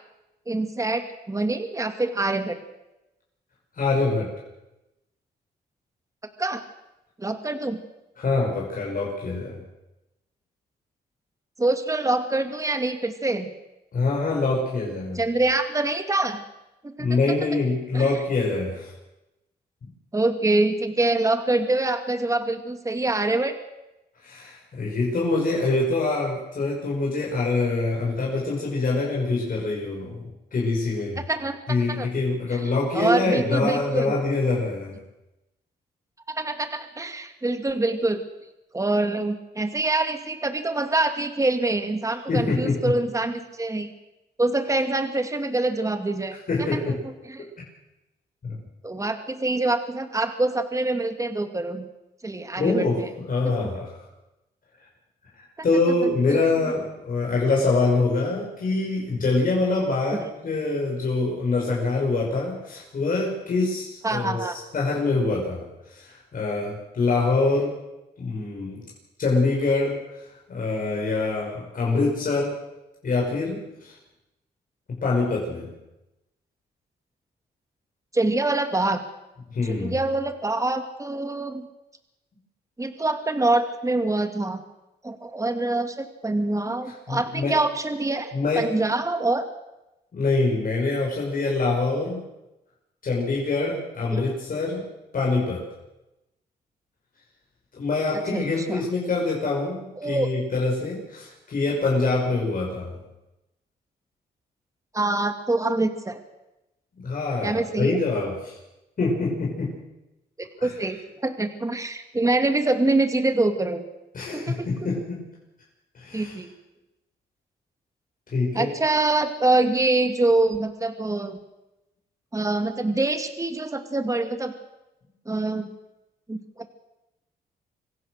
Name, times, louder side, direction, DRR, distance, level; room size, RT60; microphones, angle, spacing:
voice 1, 0.5-2.6 6.4-6.6 7.2-7.8 11.6-13.5 15.2-16.4 16.8-17.2 17.9-18.1 20.1-23.6 31.3-31.6 31.9-32.1 32.5-34.1 36.3-38.2 38.7-43.9 44.4-47.4 48.8-51.8 52.2-53.1 53.4-53.7 56.3-56.4 60.1-60.2 64.0-64.6 78.1-79.0 79.6-81.7 82.8-84.6 85.0-89.4 94.1-94.2 98.3-98.4 98.7-98.8 100.0-100.3 104.9-106.2 107.4-108.0 110.4-111.0 111.2-113.8 114.3-114.7 116.1-116.5 118.5-121.4 122.3-124.5 125.3-125.7 126.3-126.7, right 2 dB, 20° right, 7 dB, 2.2 m, -25 dB
voice 2, 3.8-4.3 8.2-9.6 13.9-15.2 17.0-18.9 24.2-30.2 30.5-31.2 31.7-35.0 42.3-42.9 46.5-47.0 48.4-48.6 52.6-54.0 55.3-64.4 64.7-65.6 65.9-67.7 68.2-68.8 69.2-70.0 70.5-72.6 73.0-74.0 74.9-75.7 79.5-80.0 87.1-87.6 88.3-88.7 90.1-92.2 93.0-94.8 95.1-95.6 97.7-103.0 107.0-108.6 109.0-109.8 110.6-110.7 114.1-115.3 115.9-116.4 118.3-118.7, left 3 dB, 55° left, -3 dB, 6.2 m, -25 dB
25.5 x 15.5 x 6.5 m, 0.97 s
cardioid pair, 75°, 17 cm